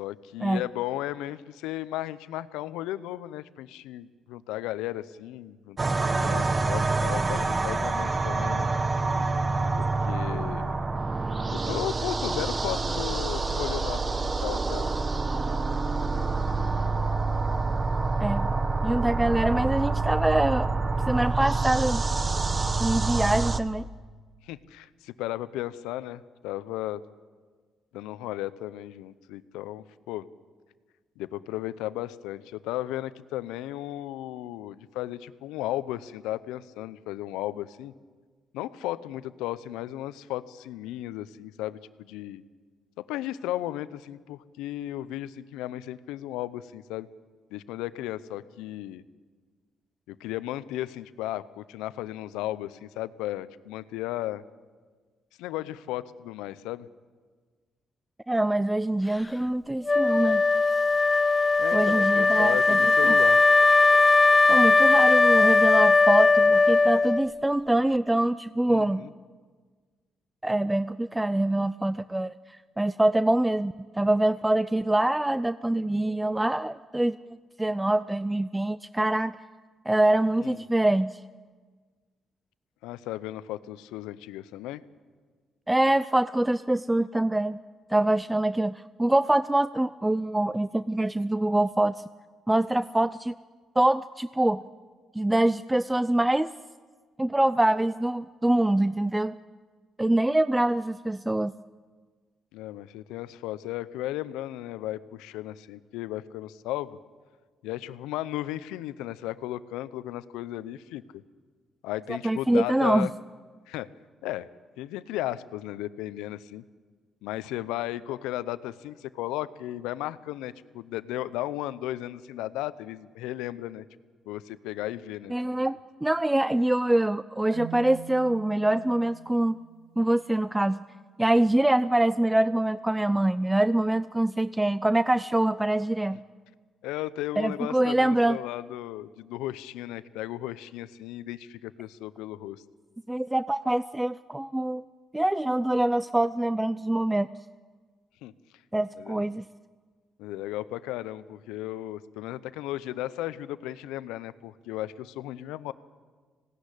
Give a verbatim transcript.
Só que é, é bom é meio que você, a gente marcar um rolê novo, né? Tipo, a gente juntar a galera assim, juntar porque eu curto zero foto no rolê lá. É, juntar a galera, mas a gente tava semana passada em viagem também. Se parar pra pensar, né? Tava dando um rolê também juntos, então, pô, deu pra aproveitar bastante. Eu tava vendo aqui também o de fazer tipo um álbum assim, tava pensando de fazer um álbum assim, não com foto muito atual, assim, mas umas fotos assim minhas, assim, sabe, tipo de... Só pra registrar o momento, assim, porque eu vejo assim que minha mãe sempre fez um álbum assim, sabe, desde quando eu era criança, só que eu queria manter assim, tipo, ah, continuar fazendo uns álbuns assim, sabe, pra, tipo, manter a... esse negócio de foto e tudo mais, sabe? É, mas hoje em dia não tem muito isso não, né? É, hoje em dia tá, tá difícil. É muito raro revelar foto, porque tá tudo instantâneo, então, tipo... Uhum. É bem complicado revelar foto agora. Mas foto é bom mesmo. Tava vendo foto aqui lá da pandemia, lá dois mil e dezenove, dois mil e vinte, caraca, ela era muito diferente. Ah, você tava vendo fotos suas antigas também? É, foto com outras pessoas também. Tava achando aqui no Google Fotos, mostra, o, esse aplicativo do Google Fotos mostra foto de todo tipo, de, das pessoas mais improváveis do, do mundo, entendeu? Eu nem lembrava dessas pessoas. É, mas você tem as fotos, é o que vai lembrando, né? Vai puxando assim, porque vai ficando salvo. E aí tipo uma nuvem infinita, né? Você vai colocando, colocando as coisas ali e fica. Aí tem não tipo infinita, data... não. É, entre aspas, né? Dependendo assim. Mas você vai colocando a data assim que você coloca e vai marcando, né? Tipo, dá um ano, dois anos assim da data, eles relembram, né? Tipo, pra você pegar e ver, né? É, não, e, e eu, eu, hoje apareceu melhores momentos com, com você, no caso. E aí direto aparece melhores momentos com a minha mãe, melhores momentos com não sei quem, com a minha cachorra, aparece direto. É, eu tenho um eu negócio relembrando. Lá do, do rostinho, né? Que pega o rostinho assim e identifica a pessoa pelo rosto. Às vezes aparece, eu fico viajando, olhando as fotos, lembrando dos momentos, das é, coisas. É legal pra caramba, porque eu, pelo menos a tecnologia dá essa ajuda pra gente lembrar, né? Porque eu acho que eu sou ruim de memória.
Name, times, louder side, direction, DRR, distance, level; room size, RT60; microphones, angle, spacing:
voice 1, 0.0-5.8 6.2-8.7 9.7-10.8 11.5-14.9 24.4-27.0 27.9-30.3 31.2-37.9 38.5-42.4 43.0-47.1 47.5-49.0 50.1-54.4 55.4-56.9 61.6-63.4 68.7-69.1 80.4-80.6 82.8-84.8 102.5-107.0 107.6-111.2 111.8-113.1 113.7-113.9 114.2-114.5 114.8-116.6 117.2-123.8 124.3-125.7 136.8-142.6 148.2-148.3 149.0-149.2 150.2-155.7, left 14 dB, 85° left, 16 dB, 0.7 m, -35 dB
sound 1, 5.8-23.6, right 3 dB, 35° right, 1.3 m, -27 dB
voice 2, 18.8-20.7 21.1-22.0 22.8-23.9 58.3-60.4 61.7-62.8 63.0-63.1 64.5-69.0 70.4-72.3 72.8-79.4 79.9-81.2 85.7-87.6 87.9-91.9 92.5-93.3 93.8-94.6 95.1-96.5 97.2-99.4 100.0-101.5 112.1-113.1 125.3-129.6 130.0-130.8 131.2-136.2 137.4-138.4 143.1-144.8 145.1-147.3 148.7-149.5, right 1 dB, 10° right, 15 dB, 0.6 m, -24 dB
Wind instrument woodwind instrument, 59.8-67.4, left 3 dB, 30° left, 0.7 m, -19 dB
Marimba xylophone, 127.5-130.5, right 13 dB, 80° right, 0.9 m, -45 dB
19.5 x 16.5 x 10.0 m, 1.5 s
supercardioid pair, 55°, 0 cm